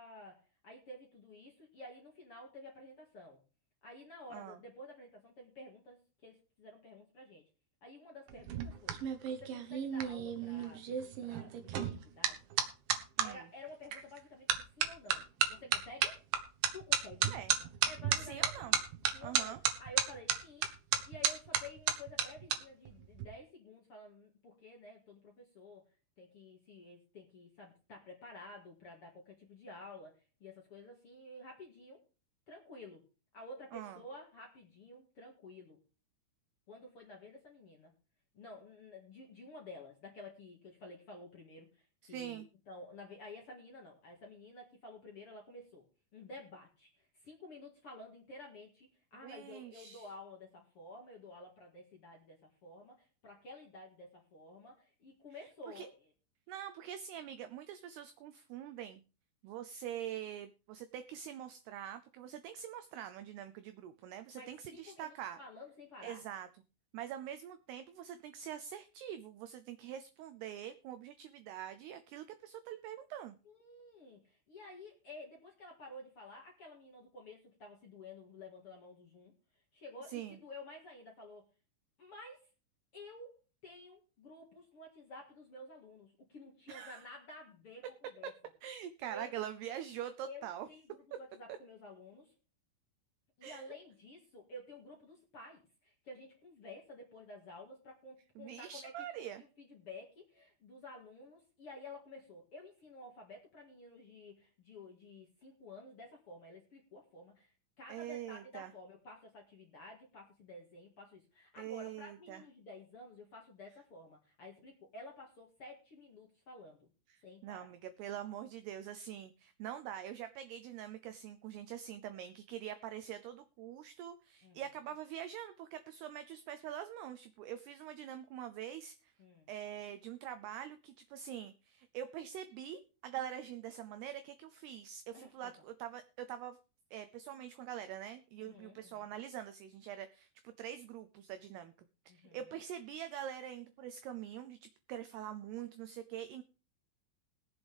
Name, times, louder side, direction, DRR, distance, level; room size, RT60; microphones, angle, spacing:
voice 1, 0.0-3.4 3.8-7.4 7.8-9.0 9.3-12.4 13.2-15.2 15.5-16.2 16.7-17.3 17.8-18.9 19.1-20.7 21.0-25.8 26.2-30.1 30.4-32.0 32.5-33.0 33.3-35.8 36.7-37.9 38.3-45.8 46.1-55.9 64.3-66.2 73.4-81.4 82.0-82.5 82.9-83.3 83.6-88.3 89.1-89.3 90.3-92.3 93.4-116.9 117.2-117.7 124.4-124.6 129.2-129.5 135.1-135.5 138.4-139.1 142.1-142.4, left 2 dB, 40° left, -1 dB, 2.1 m, -52 dB
sound 1, 8.3-13.3 13.9-14.2 14.5-22.6 22.9-23.2, right 9 dB, 70° right, 2.2 m, -33 dB
voice 2, 18.2-18.8 19.2-19.6 33.7-34.0 42.0-42.5 49.2-50.1 55.7-55.9 56.5-59.0 59.4-65.4 66.0-66.5 66.9-73.4 80.1-80.4 86.7-87.1 88.6-90.7 93.4-93.6 98.4-99.4 107.9-108.7 111.6-112.4 117.1-129.1 129.5-136.6 136.9-141.7 142.1-146.4, right 10 dB, 85° right, 10 dB, 2.3 m, -44 dB
21.0 x 7.9 x 3.5 m, 0.33 s
omnidirectional pair, 5.5 m